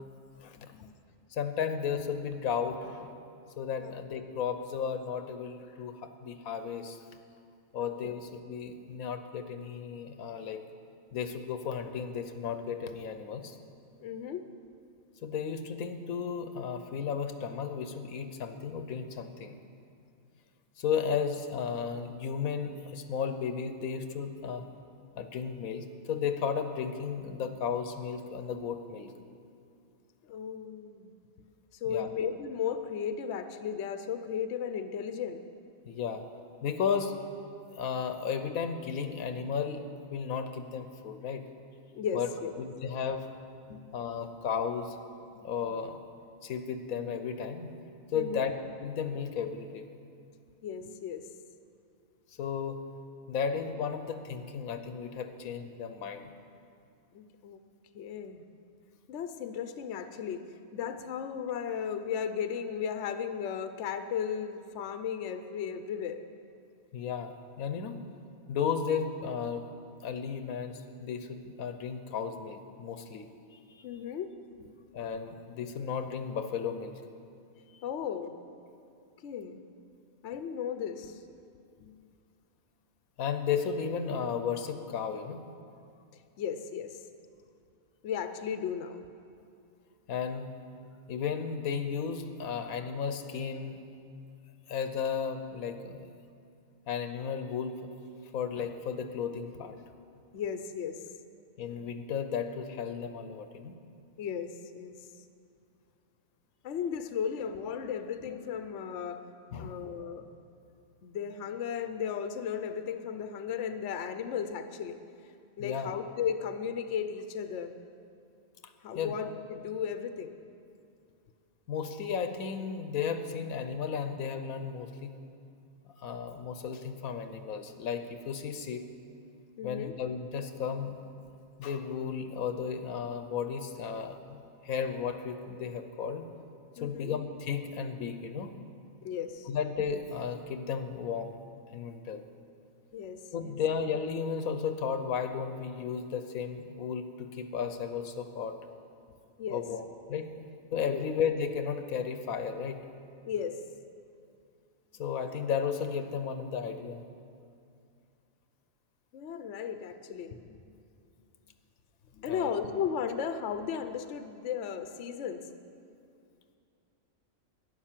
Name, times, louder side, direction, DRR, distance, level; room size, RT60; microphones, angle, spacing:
voice 1, 0.4-0.7 1.3-3.1 3.6-7.0 7.7-10.6 11.1-13.6 15.2-19.6 20.8-24.6 25.1-29.1 31.9-32.1 35.8-36.2 36.6-37.1 37.7-39.8 40.1-41.4 42.1-42.3 42.6-43.3 43.9-45.0 45.4-46.0 46.4-47.7 48.1-48.5 48.8-49.9 52.4-52.8 53.3-56.3 66.9-68.0 68.5-69.7 70.0-73.3 73.5-73.8 74.9-77.0 77.7-77.8 83.2-85.4 90.1-90.5 91.1-93.8 94.7-96.1 96.9-97.8 98.3-99.8 101.6-103.7 109.5-109.8 115.6-115.9 118.9-119.2 121.7-125.1 126.0-128.8 129.6-131.0 131.6-134.4 134.6-136.3 136.8-138.6 139.5-141.4 141.7-142.2 143.3-148.5 149.5-150.3 150.7-152.8 155.0-157.0 162.2-162.5, left 6 dB, 90° left, 8 dB, 1.3 m, -34 dB
voice 2, 7.8-8.1 14.0-14.4 30.2-31.5 31.8-35.4 41.9-42.5 43.7-43.9 48.1-48.5 50.6-51.3 57.1-57.6 57.9-58.4 59.1-60.4 60.7-66.2 73.8-74.3 74.6-74.7 77.8-78.4 79.2-79.6 80.2-81.2 81.8-82.0 86.4-87.0 88.0-89.0 100.3-101.0 104.2-105.0 106.6-109.2 109.6-110.3 111.0-115.0 115.6-117.7 118.8-120.3 129.6-130.0 136.8-137.1 139.0-139.5 142.9-143.6 149.4-149.6 150.9-151.1 153.2-153.6 159.1-160.6 162.1-165.4, left 7 dB, 65° left, 9 dB, 0.9 m, -35 dB
11.5 x 10.0 x 7.4 m, 2.5 s
omnidirectional pair, 1.4 m